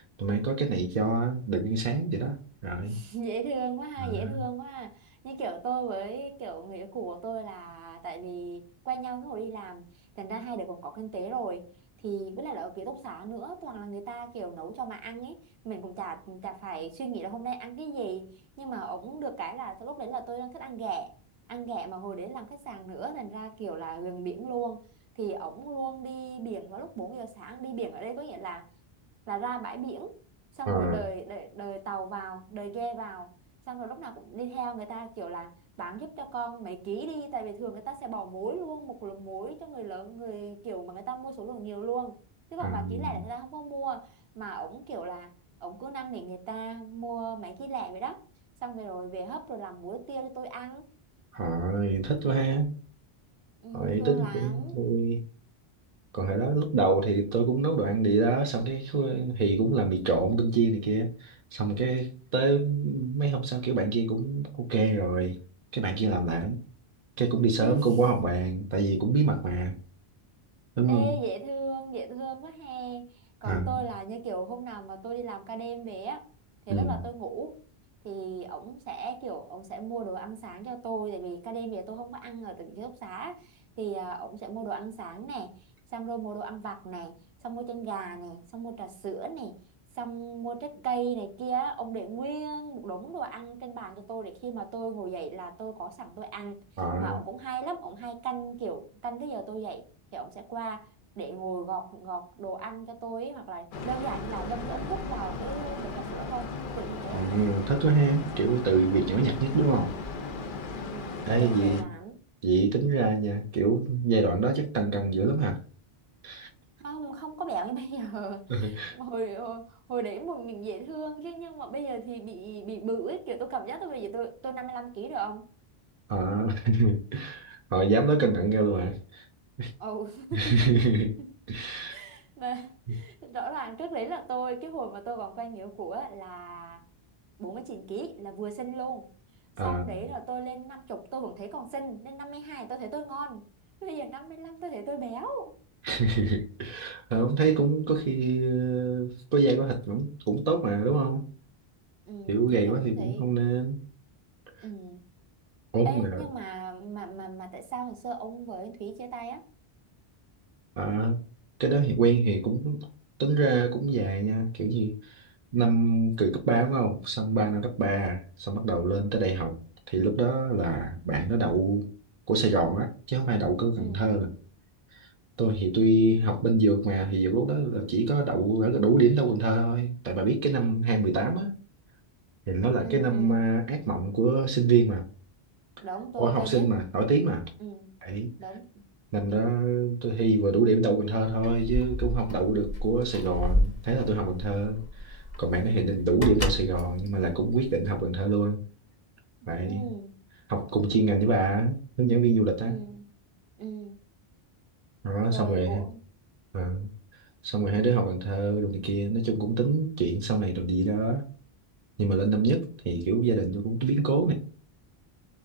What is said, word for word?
tụi bay có cái này cho định ăn sáng vậy đó. Rồi. Dễ thương quá ha, dễ À, thương quá ha. Như kiểu tôi với kiểu người yêu cũ của tôi là tại vì quen nhau lúc hồi đi làm, thành ra hai đứa cũng có kinh tế rồi, thì với lại là ở ký túc xá nữa toàn là người ta kiểu nấu cho mà ăn ấy, mình cũng chả chả phải suy nghĩ là hôm nay ăn cái gì. Nhưng mà ổng được cái là lúc đấy là tôi đang thích ăn ghẹ, ăn ghẹ mà hồi đấy làm khách sạn nữa, thành ra kiểu là gần biển luôn, thì ổng luôn đi biển vào lúc bốn giờ sáng. Đi biển ở đây có nghĩa là là ra bãi biển, xong rồi à, đợi đợi đợi tàu vào, đợi ghe vào, xong rồi lúc nào cũng đi theo người ta kiểu là bán giúp cho con mấy ký đi, tại vì thường người ta sẽ bỏ muối luôn, một lượng muối cho người lớn, người kiểu mà người ta mua số lượng nhiều luôn, chứ còn à, vài ký lẻ là người ta không có mua. Mà ổng kiểu là ổng cứ năn nỉ người ta mua mấy ký lẻ vậy đó, xong rồi rồi về hấp rồi làm muối tiêu cho tôi ăn. rồi thích quá ha. Ừ, Rồi thương tính cũng lắm. vui. Còn hồi đó lúc đầu thì tôi cũng nấu đồ ăn đi đó, xong cái khu- thì cũng làm mì trộn cơm chiên này kia, xong cái tới mấy hôm sau kiểu bạn kia cũng ok rồi, cái bạn kia làm lại, cái cũng đi sớm cũng có học bàn tại vì cũng bí mật mà, đúng Ê không? dễ thương, dễ thương quá he. Còn À, tôi là như kiểu hôm nào mà tôi đi làm ca đêm về á, thì ừ, lúc là tôi ngủ, thì ổng sẽ kiểu ổng sẽ mua đồ ăn sáng cho tôi, tại vì ca đêm về tôi không có ăn ở từng ký túc xá, thì à, ổng sẽ mua đồ ăn sáng này, xong rồi mua đồ ăn vặt này, xong mua chân gà này, xong mua trà sữa này, xong mua trái cây này kia, ông để nguyên một đống đồ ăn trên bàn cho tôi để khi mà tôi ngồi dậy là tôi có sẵn tôi ăn. Mà à, ông cũng hay lắm, ông hay canh kiểu canh cái giờ tôi dậy thì ông sẽ qua để ngồi gọt gọt đồ ăn cho tôi ấy, hoặc là đơn giản như là đâm cái ống hút vào cái cái trà sữa thôi, kiểu như thế. ừ, thích quá ha, kiểu từ việc nhỏ nhặt nhất đúng không? Đấy Dễ thương gì, lắm. vậy tính ra nha, kiểu giai đoạn đó chắc tăng cân dữ lắm hả? Không, không có béo như bây giờ. hồi hồi, hồi đấy một mình dễ thương chứ, nhưng mà bây giờ thì bị bị bự ấy, kiểu tôi cảm giác tôi bây giờ tôi tôi năm mươi lăm ký rồi ông. À, rồi dám nói cân nặng nhau luôn à? Ồ. Mà rõ ràng trước đấy là tôi cái hồi mà tôi còn quen người yêu cũ á là bốn mươi chín ký là vừa xinh luôn. À, Xong đấy là tôi lên năm chục tôi vẫn thấy còn xinh, lên năm mươi hai tôi thấy tôi ngon, bây giờ năm mươi lăm tôi thấy tôi béo. không thấy cũng có khi ờ, có da có thịt cũng cũng tốt mà đúng không? Ừ, Kiểu gầy tôi quá thì cũng cũng không thấy. nên. Ừ. Ốm Ê, mà. nhưng mà mà mà mà tại sao hồi xưa ông với Thúy chia tay á? À, cái đó thì quen thì cũng tính ra cũng dài nha, kiểu như năm từ cấp ba đúng không, xong ba năm cấp ba xong bắt đầu lên tới đại học, thì lúc đó là bạn nó đậu của Sài Gòn á chứ không ai đậu của Ừ. Cần Thơ. Tôi thì tuy học bên dược mà thì lúc đó là chỉ có đậu ở đủ điểm đậu Cần Thơ thôi, tại bà biết cái năm hai mười tám á thì nó là cái Ừ. năm Ừ. à, ác mộng của sinh viên mà, Đúng, của tôi học tôi sinh biết. mà nổi tiếng mà. Ừ. Đấy, Đúng. năm đó tôi thi vừa đủ điểm đậu Cần Thơ thôi chứ cũng không đậu được của Sài Gòn, thế là tôi học Cần Thơ. Còn bạn ấy thì định đủ điểm đậu Sài Gòn nhưng mà lại cũng quyết định học Cần Thơ luôn. Vậy Ừ. học cùng chuyên ngành với bà á, hướng dẫn viên du lịch á. Ừ. Ừ. Đó xong Rồi rồi ủa. à, xong rồi hai đứa học Cần Thơ rồi này kia, nói chung cũng tính chuyện sau này rồi gì đó, nhưng mà lên năm nhất thì kiểu gia đình tôi cũng biến cố này.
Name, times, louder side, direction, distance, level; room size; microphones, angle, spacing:
voice 1, 0.0-3.0 4.0-4.4 30.7-31.0 42.6-43.2 51.3-52.7 53.7-55.2 56.1-65.4 65.7-66.6 67.2-69.8 70.8-71.1 73.4-73.8 76.7-77.0 96.8-97.2 107.1-109.9 111.3-111.9 112.4-115.6 116.2-116.5 118.5-119.0 126.1-129.3 129.6-129.7 130.3-131.1 131.5-132.0 139.6-140.1 145.8-151.3 152.3-153.8 154.6-154.7 155.7-156.2 160.8-161.2 161.6-162.9 163.2-169.6 169.9-171.9 172.3-174.3 174.9-175.1 175.4-181.5 182.5-185.1 186.2-187.4 188.0-188.3 189.1-198.6 199.5-199.9 200.5-202.8 205.0-205.8 206.5-206.9 207.4-211.3 212.0-214.3, right 4 dB, 50° right, 0.7 m, -26 dB
voice 2, 2.8-9.9 10.2-11.7 12.0-18.3 18.6-21.1 21.5-24.8 25.2-28.7 29.3-30.1 30.6-33.3 33.7-42.2 42.5-45.3 45.6-48.2 48.6-50.9 53.6-54.8 67.6-67.9 70.9-73.1 73.4-76.3 76.7-77.6 78.0-85.5 85.9-87.1 87.4-89.5 90.0-96.6 97.0-99.8 100.1-100.9 101.2-107.2 110.9-112.1 116.8-125.5 129.8-130.9 131.2-131.3 131.9-136.8 137.4-139.1 139.6-143.4 143.8-145.6 152.1-153.3 154.6-155.0 155.8-159.4 173.8-174.1 182.8-183.4 185.8-186.7 187.6-188.0 188.4-188.8 195.6-196.0 199.6-200.2 202.6-203.1 203.6-204.0 205.3-206.0, right 5 dB, 80° right, 1.0 m, -36 dB
sound 1, 103.7-111.8, left 3 dB, 60° left, 0.7 m, -36 dB
Keys jangling, 191.3-198.2, left 1 dB, 35° left, 1.3 m, -31 dB
7.0 x 2.5 x 2.5 m
omnidirectional pair, 1.0 m